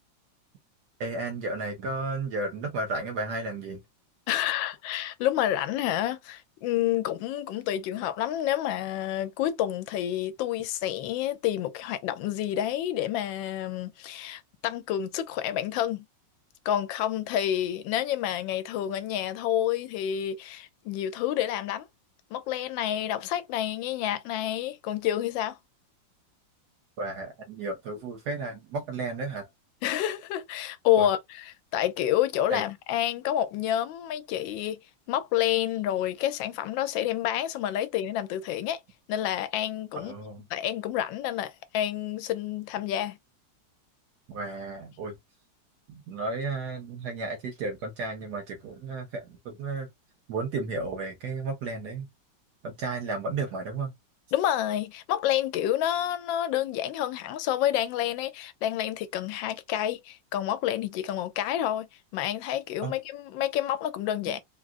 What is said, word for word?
Ê An, dạo này có giờ lúc mà rảnh các bạn hay làm gì? Lúc mà rảnh hả? Ừm, cũng cũng tùy trường hợp lắm. Nếu mà cuối tuần thì tôi sẽ tìm một cái hoạt động gì đấy để mà tăng cường sức khỏe bản thân. Còn không thì nếu như mà ngày thường ở nhà thôi thì nhiều thứ để làm lắm. Móc len này, đọc sách này, nghe nhạc này. Còn trường thì sao? Và anh nhiều thứ vui phết ha, móc anh len nữa hả? Ôi, Ủa, tại kiểu chỗ ê, làm An có một nhóm mấy chị móc len rồi cái sản phẩm đó sẽ đem bán xong rồi lấy tiền để làm từ thiện ấy. Nên là An ờ, cũng, tại An cũng rảnh nên là An xin tham gia. và ôi nói uh, hơi ngại chứ trường con trai, nhưng mà trường cũng uh, cũng cũng uh, muốn tìm hiểu về cái móc len đấy. Con trai làm vẫn được mà đúng không? Đúng rồi, móc len kiểu nó nó đơn giản hơn hẳn so với đan len ấy. Đan len thì cần hai cái cây, còn móc len thì chỉ cần một cái thôi. Mà An thấy kiểu Ờ, mấy cái mấy cái móc nó cũng đơn giản.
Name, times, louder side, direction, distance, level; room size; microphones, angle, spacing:
voice 1, 1.0-3.8 27.0-29.5 31.0-31.1 32.5-32.6 39.9-40.4 44.3-45.1 45.9-49.9 50.3-52.1 52.6-53.9 62.8-62.9 64.3-64.4, right 3 dB, 65° right, 1.2 m, -33 dB
voice 2, 4.3-16.0 16.7-21.9 22.3-25.6 29.8-34.8 35.1-38.8 39.1-40.1 40.5-43.2 54.3-61.9 62.1-64.4, left 11 dB, 90° left, 1.3 m, -29 dB
3.7 x 2.3 x 2.4 m
omnidirectional pair, 2.0 m